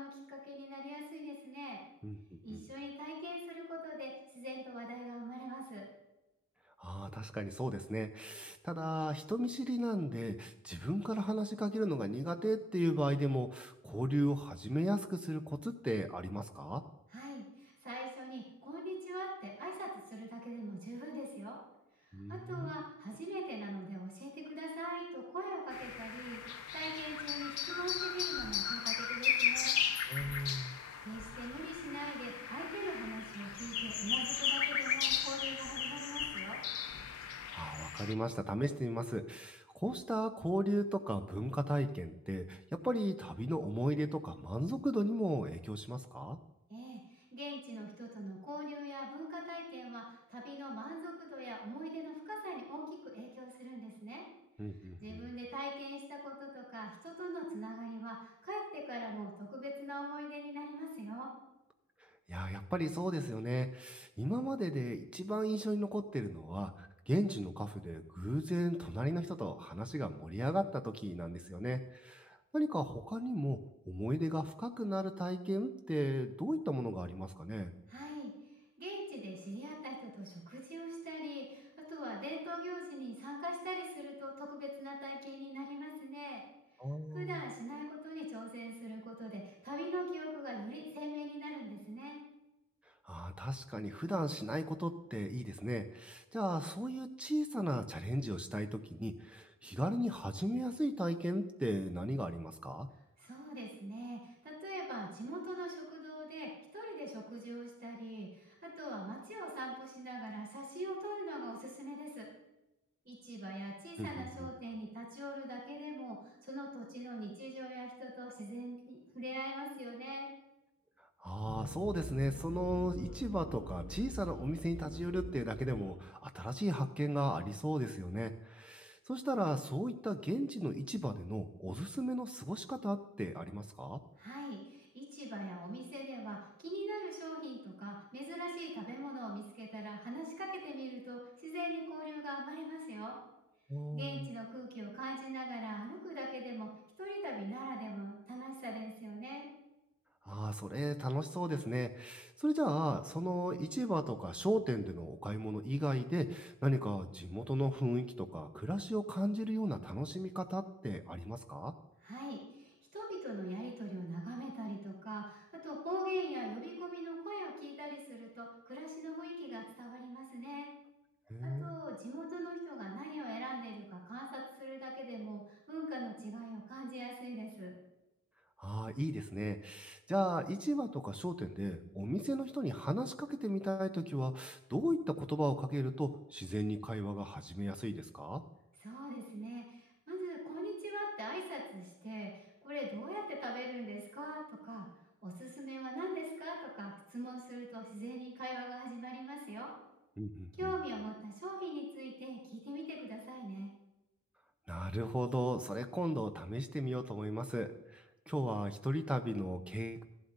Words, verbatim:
きっかけになりやすいですね。うんうんうん、一緒に体験することで自然と話題が生まれます。ああ、確かにそうですね。ただ、人見知りなんで、自分から話しかけるのが苦手っていう場合でも、交流を始めやすくするコツってありますか？はい。最初に、こんにちはって挨拶するだけでも十分ですよ。うーあとん。は、初めてなので教えてくださいと声をかけたり、体験中に質問してみるのも効果的ですね。うーん。決して無理しないで相手の話を聞いてうなずくだけでも交流が始まりますよ。ああ、わかりました。試してみます。こうした交流とか文化体験って、やっぱり旅の思い出とか満足度にも影響しますか？ええ、現地の人との交流や文化体験は旅の満足度や思い出の深さに大きく影響するんですね。うんうんうん。自分で体験したこととか人とのつながりは帰ってからも特別な思い出になりますよ。いやー、やっぱりそうですよね。今までで一番印象に残っているのは、現地のカフェで偶然隣の人と話が盛り上がった時なんですよね。何か他にも思い出が深くなる体験ってどういったものがありますかね？はい。現地で知り合った人と食事をしたり、あとは伝統行事に参加したりすると特別な体験になりますね。あ普段しあ。ないことに挑戦することで旅の記憶がより鮮明になるんですね。ああ、確かに普段しないことっていいですね。じゃあ、そういう小さなチャレンジをしたいときに、気軽に始めやすい体験って何がありますか？そうですね。例えば地元の食堂で一人で食事をしたり、あとは街を散歩しながら写真を撮るのがおすすめです。市場や小うんうんうさな商ん。店に立ち寄るだけでも、その土地の日常や人と自然に触れ合えますよね。ああ、そうですね。その市場とか小さなお店に立ち寄るっていうだけでも、新しい発見がありそうですよね。そしたら、そういった現地の市場でのおすすめの過ごし方ってありますか？はい。市場やお店では気になる商品とか珍しい食べ物を見つけたら話しかけてみると自然に交流が生まれますよ。おー。現地の空気を感じながら歩くだけでも一人旅ならではの楽しさですよね。ああ、それ楽しそうですね。それじゃあ、その市場とか商店でのお買い物以外で、何か地元の雰囲気とか暮らしを感じるような楽しみ方ってありますか？はい。人々のやりとりを眺めたりとか、あと方言や呼び込みの声を聞いたりすると暮らしの雰囲気が伝わりますね。へあえ。と、地元の人が何を選んでいるか観察するだけでも文化の違いを感じやすいです。ああ、いいですね。じゃあ、市場とか商店でお店の人に話しかけてみたいときは、どういった言葉をかけると自然に会話が始めやすいですか？そうですね。まず、こんにちはって挨拶して、これどうやって食べるんですかとか、おすすめは何ですかとか質問すると自然に会話が始まりますよ。うんうんうん。興味を持った商品について聞いてみてくださいね。なるほど。それ今度試してみようと思います。今日は一人旅の経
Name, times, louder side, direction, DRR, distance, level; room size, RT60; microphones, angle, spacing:
voice 1, 0.0-1.8 2.4-5.8 17.1-21.6 22.3-29.7 31.0-36.6 46.7-54.2 55.0-61.3 77.9-78.3 78.8-86.4 87.1-92.2 103.2-112.3 113.0-120.3 134.2-143.2 143.9-146.7 147.0-149.4 162.0-170.7 171.4-177.8 188.8-194.9 195.2-199.7 200.6-203.7, equal, 45° right, -4 dB, 4.0 m, -43 dB
voice 2, 2.0-2.7 6.8-16.8 22.1-22.8 30.1-30.8 37.5-46.4 54.6-55.2 62.3-73.6 73.9-77.7 86.8-87.4 93.0-102.9 114.0-114.5 121.2-134.0 143.7-144.3 150.2-161.7 171.3-171.8 178.6-188.4 200.2-200.7 204.7-210.0, equal, 5° right, 6 dB, 0.6 m, -36 dB
sound 1, 25.7-38.1, left 9 dB, 90° left, 0.7 m, -36 dB
sound 2, 121.4-125.9, equal, 65° left, 3.2 m, -44 dB
14.5 x 11.5 x 2.6 m, 0.96 s
head